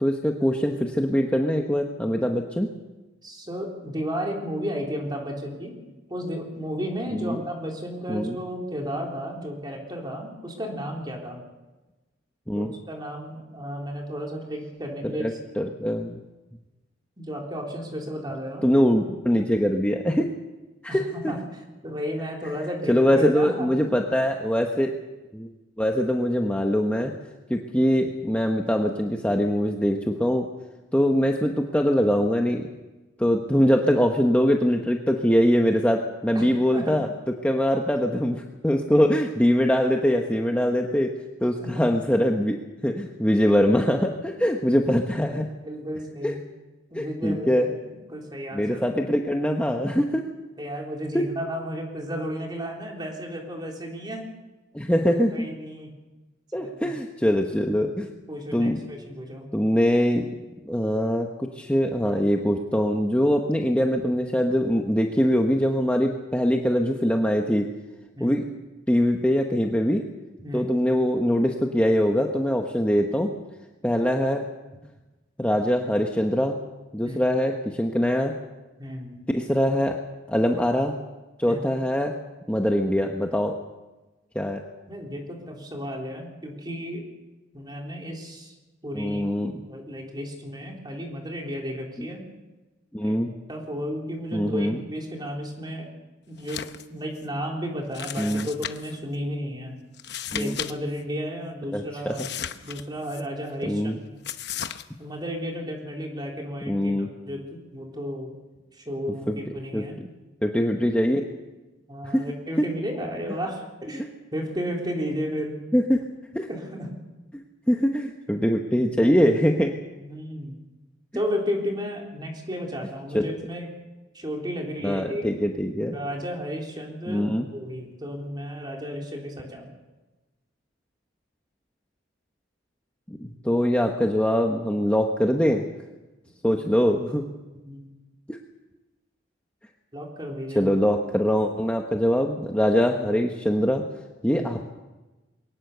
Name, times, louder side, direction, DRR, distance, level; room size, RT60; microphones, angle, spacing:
voice 1, 0.0-2.7 7.1-7.4 8.1-8.4 12.5-12.7 15.2-15.3 15.6-16.2 18.6-20.3 20.8-21.0 22.9-25.0 25.3-25.5 25.8-27.1 27.5-30.5 30.9-32.7 33.2-37.1 37.4-41.1 41.4-45.5 46.2-46.3 46.9-47.7 48.5-50.3 51.1-51.3 54.7-55.4 56.5-58.1 58.5-58.8 59.5-60.3 60.7-67.7 68.2-68.4 68.9-70.0 70.5-73.3 73.8-74.5 75.4-76.6 76.9-78.3 79.3-79.9 80.3-80.9 81.4-82.1 82.5-83.5 84.3-84.6 88.9-89.6 92.0-92.1 92.9-93.3 94.3-94.8 98.2-98.5 100.3-100.5 101.7-102.1 103.6-104.0 106.6-107.1 109.3-109.4 109.7-109.8 110.4-111.2 112.0-112.3 115.7-116.0 116.3-116.5 117.7-119.7 123.1-123.2 124.8-125.9 127.1-127.5 133.1-135.6 136.4-137.3 138.3-138.4 140.5-143.8 144.2-144.6, equal, 5° left, 2 dB, 1.1 m, -23 dB
voice 2, 3.2-5.8 6.1-11.4 12.5-15.4 17.2-18.7 20.9-21.4 21.8-23.7 36.3-37.0 41.6-41.9 45.6-46.4 46.9-48.8 50.6-54.3 55.3-55.9 56.5-56.9 58.3-59.5 68.1-68.4 70.4-70.7 77.0-77.2 78.8-79.2 81.4-81.6 84.9-87.1 87.5-88.5 88.8-89.2 89.7-92.3 93.0-93.2 93.5-95.9 96.3-99.8 100.3-102.2 102.6-104.2 105.0-106.9 107.3-108.3 108.7-110.0 111.9-115.6 116.5-116.9 120.0-120.6 121.1-123.7 124.1-125.3 125.9-127.3 127.5-129.7 137.7-137.9 139.9-140.7 144.3-144.5, equal, 20° right, 0 dB, 3.8 m, -33 dB
sound 1, 96.4-96.9 97.2-97.3 97.9-99.0 99.9-100.7 101.0-101.1 102.1-103.2 104.2-104.8, left 9 dB, 60° left, 0.9 m, -35 dB
22.5 x 18.5 x 6.9 m, 1.1 s
head